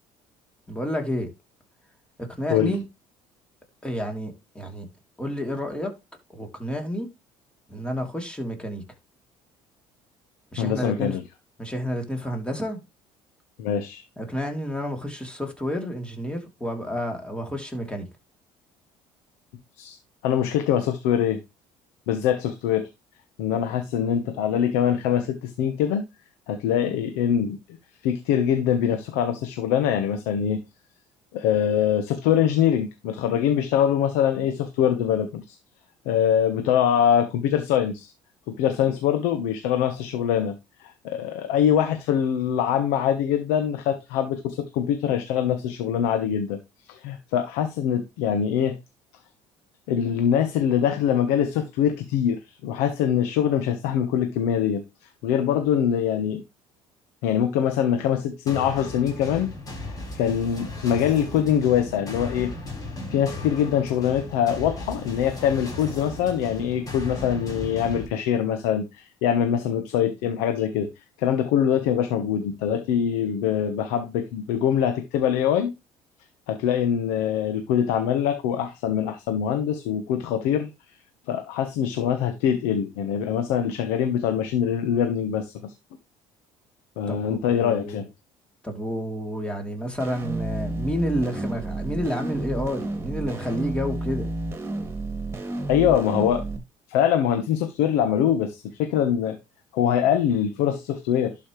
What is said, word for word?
بقول لك ايه، قول لي. اقنعني. يعني يعني قول لي ايه رأيك واقنعني ان انا اخش ميكانيكا. مش احنا هندسة الاتنين في... ميكانيكا. مش احنا الاتنين في هندسة. ماشي. اقنعني ان انا ما اخش السوفت وير انجينير وابقى واخش ميكانيكا. انا مشكلتي مع سوفت وير ايه؟ بالذات سوفت وير، ان انا حاسس ان انت تعالى لي كمان خمس ست سنين كده هتلاقي ان في كتير جدا بينافسوك على نفس الشغلانه. يعني مثلا ايه؟ سوفت وير انجينيرنج متخرجين بيشتغلوا مثلا ايه؟ سوفت وير ديفلوبرز. بتوع كمبيوتر ساينس كمبيوتر ساينس برضو بيشتغلوا نفس الشغلانه. آه، اي واحد في العام عادي جدا خد حبه كورسات كمبيوتر هيشتغل نفس الشغلانه عادي جدا. فحاسس ان يعني ايه، الناس اللي داخله مجال السوفت وير كتير، وحاسس ان الشغل مش هيستحمل كل الكميه دي. وغير برضو ان يعني يعني ممكن مثلا من خمس ست سنين عشر سنين كمان كان مجال الكودينج واسع، اللي هو ايه، في ناس كتير جدا شغلانتها واضحه ان هي بتعمل كودز مثلا. يعني ايه كود؟ مثلا يعمل كاشير مثلا، يعمل مثلا ويب سايت، يعمل حاجات زي كده. الكلام ده كله دلوقتي مبقاش موجود. انت دلوقتي ب- بحبك بجمله هتكتبها الاي اي هتلاقي ان الكود اتعمل لك واحسن من احسن مهندس وكود خطير. فحاسس ان الشغلانات هتبتدي تقل، يعني يبقى مثلا اللي شغالين بتوع الماشين ليرنينج بس مثلا. طب فانت ايه رايك و... يعني؟ طب و... يعني مثلا مين اللي خ... مين اللي عامل اي اي، مين اللي مخليه جو كده؟ ايوه، ما هو فعلا مهندسين سوفت وير اللي عملوه، بس الفكره ان هو هيقلل فرص السوفت وير.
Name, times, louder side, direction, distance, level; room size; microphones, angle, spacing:
voice 1, 0.7-1.3 2.4-2.8 3.8-4.9 5.2-5.9 6.3-7.1 7.7-8.8 10.5-11.2 11.6-12.8 14.2-18.1 87.1-88.0 88.6-94.3, equal, 10° left, 3.0 m, -30 dB
voice 2, 10.6-11.2 13.6-14.0 19.8-21.4 22.1-22.9 23.4-26.0 26.5-27.6 28.0-30.6 31.3-35.6 36.0-38.1 38.5-46.6 46.9-48.8 49.9-54.8 55.2-56.4 57.2-59.5 60.1-62.5 63.1-70.9 71.2-75.7 76.5-80.7 81.3-85.7 87.0-88.0 95.7-96.4 96.9-99.4 99.7-101.3, left 9 dB, 85° left, 1.1 m, -23 dB
sound 1, 58.5-68.1, left 2 dB, 30° left, 4.4 m, -36 dB
sound 2, 90.0-96.6, right 2 dB, 20° right, 2.5 m, -31 dB
11.5 x 5.6 x 3.2 m
supercardioid pair, 100°, 12 cm